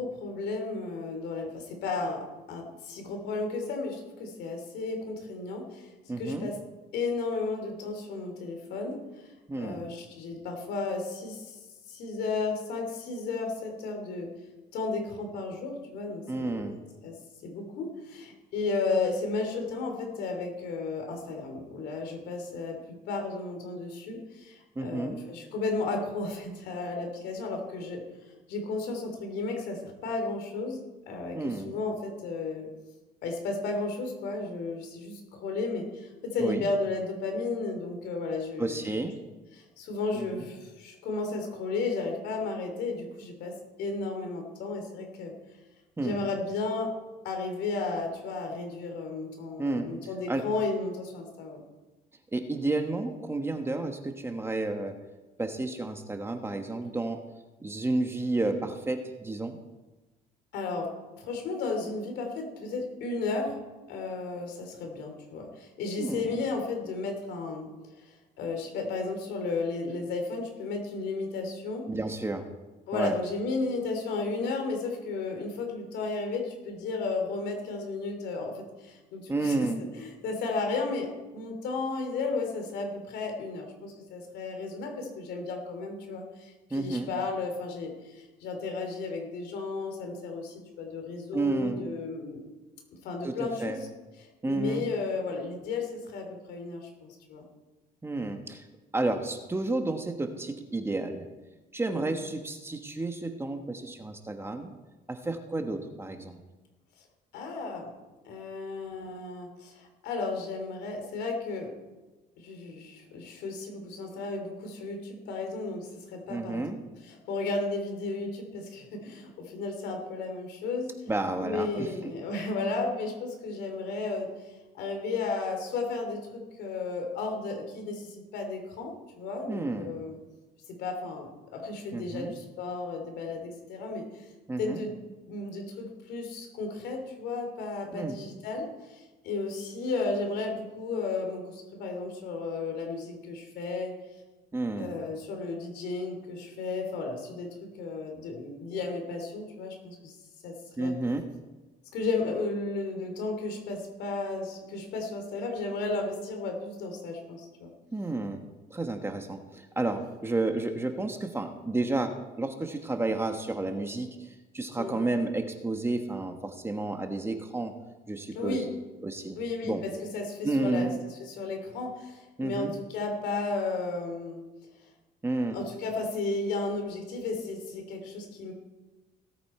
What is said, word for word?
gros problème, heu, dans la enfin, c'est pas un un si gros problème que ça, mais je trouve que c'est assez contraignant. C'est que je Mmh. passe énormément de temps sur mon téléphone. Heu, Mmh. j j'ai parfois six six heures, cinq six heures, sept heures de temps d'écran par jour, tu vois? Donc c'est Mmh. c'est ass c'est beaucoup et heu, c'est majoritairement, en fait, avec, heu, Instagram, où là, je passe la plupart de mon temps dessus. Heu, Mmh mh. enfin, je suis complètement accro, en fait, à l'application alors que je j'ai «conscience» entre guillemets que ça sert pas à grand chose, heu, et que Mmh. souvent, en fait, heu, bah, il se passe pas grand chose, quoi. Je je sais juste scroller, mais en fait, ça Oui. libère de la dopamine, donc heu, voilà, je je Aussi. souvent je Mmh mh. je commence à scroller, j'arrive pas à m'arrêter et du coup, j'y passe énormément de temps et c'est vrai que Mmh. j'aimerais bien arriver à, tu vois, à réduire, heu, mon temps Mmh. mon temps Al d'écran et mon temps sur Insta, ouais. Et idéalement, combien d'heures est-ce que tu aimerais, heu, passer sur Instagram, par exemple, dans une vie, heu, parfaite, disons? Alors, franchement, dans une vie parfaite, peut-être une heure, heu, ça serait bien, tu vois? Et j'ai Mmh. essayé, en fait, de mettre un, heu, je sais pas, par exemple, sur le les les iPhones, tu peux mettre une limitation. Bien sûr. Voilà, Ouais. donc j'ai mis une limitation à une heure, mais sauf qu'une fois que le temps est arrivé, tu peux dire, heu: «Remettre quinze minutes», heu, en fait, donc du coup, ça ça Mmh. ça sert à rien, mais mon temps idéal, ouais, ça serait à peu près une heure. Je pense que ça serait raisonnable parce que j'aime bien quand même, tu vois? Puis Mmh je mh. parle, enfin, j'ai j'interagis avec des gens, ça me sert aussi, tu vois, de réseau, Mmh. de, mmh, enfin, de Tout à plein de fait. choses, Mmh mais mh. heu, voilà, l'idéal, ce serait à peu près une heure, je pense, tu vois? Mmh. Alors, s toujours dans cette optique idéale, tu aimerais substituer ce temps passé sur Instagram à faire quoi d'autre, par exemple? Ah! Heu, alors j'aimerais c'est vrai que je je je je suis aussi beaucoup sur Instagram et beaucoup sur YouTube, par exemple, donc ce serait pas, Mmh par exemple, mh. pour regarder des vidéos YouTube parce qu'au final, c'est un peu la même chose, Bah, voilà. mais ouais, voilà, mais je pense que j'aimerais, heu, arriver à soit faire des trucs, heu, hors de qui nécessitent pas d'écran, tu vois? Donc Mmh. heu, je sais pas, enfin, après je fais Mmh déjà du mh. sport, heu, des balades et cetera, mais Mmh peut-être de mh. mmh, des trucs plus concrets, tu vois? Pas pas Mmh. digital et aussi, heu, j'aimerais beaucoup, heu, me concentrer, par exemple, sur, heu, la musique que je fais, Mmh. heu, sur le DJing que je fais, enfin, voilà, sur des trucs, heu, de liés à mes passions, tu vois? Je pense que ça serait Mmh mh. ce que j'aime, heu, le le temps que je passe pas que je passe sur Instagram, j'aimerais l'investir, ouais, plus dans ça, je pense, tu vois? Mmh, très intéressant. Alors, je je je pense que, enfin, déjà, lorsque tu travailleras sur la musique, tu seras quand Mmh. même exposé, enfin, forcément à des écrans, je suppose, Oui, aussi? oui, oui, Bon. parce que ça se fait sur la Mmh. ça se fait sur l'écran, Mmh mais en tout mh. cas pas, hem, en Mmh. tout cas, enfin, c'est il y a un objectif et c'est c'est quelque chose qui m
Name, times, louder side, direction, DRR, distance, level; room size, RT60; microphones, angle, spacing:
voice 1, 0.0-6.6 6.9-9.3 9.6-11.6 11.9-14.3 14.7-17.2 17.4-22.8 23.0-28.0 28.5-32.7 33.2-38.8 39.5-43.5 43.8-45.3 46.0-46.9 47.2-51.6 60.5-60.9 61.2-63.6 63.9-67.7 68.4-71.9 72.9-79.7 80.0-92.4 93.0-93.9 94.2-97.4 101.9-102.0 107.3-107.9 108.2-111.7 112.4-116.7 117.0-121.0 121.4-124.3 124.7-130.2 130.7-134.1 134.6-134.9 135.3-143.9 144.8-150.1 150.4-150.9 151.9-157.7 164.8-165.0 168.3-168.7 169.3-170.9 171.3-174.4 175.5-178.5, left 3 dB, 80° left, 3 dB, 3.1 m, -34 dB
voice 2, 6.1-6.5 9.5-9.9 16.3-16.8 24.7-25.2 31.3-31.7 36.4-36.7 38.6-39.2 40.1-40.4 46.0-46.2 49.6-49.9 50.3-50.4 52.3-55.0 55.4-57.2 57.6-59.6 66.0-66.3 71.9-72.5 72.9-73.1 79.3-79.8 86.7-87.1 91.3-91.8 93.2-93.8 94.4-94.9 98.0-98.6 98.9-101.3 101.7-104.7 105.1-106.4 116.3-116.8 121.1-122.1 129.5-130.0 131.9-132.3 134.5-134.8 137.9-138.2 144.5-145.0 150.8-151.2 157.9-158.4 158.7-164.3 164.5-167.7 168.1-168.6 169.0-169.8 170.4-171.0 172.4-172.8 175.2-175.6, right 2 dB, 15° right, 6 dB, 1.3 m, -31 dB
17.5 x 8.7 x 4.4 m, 1.2 s
cardioid pair, 110°, 17 cm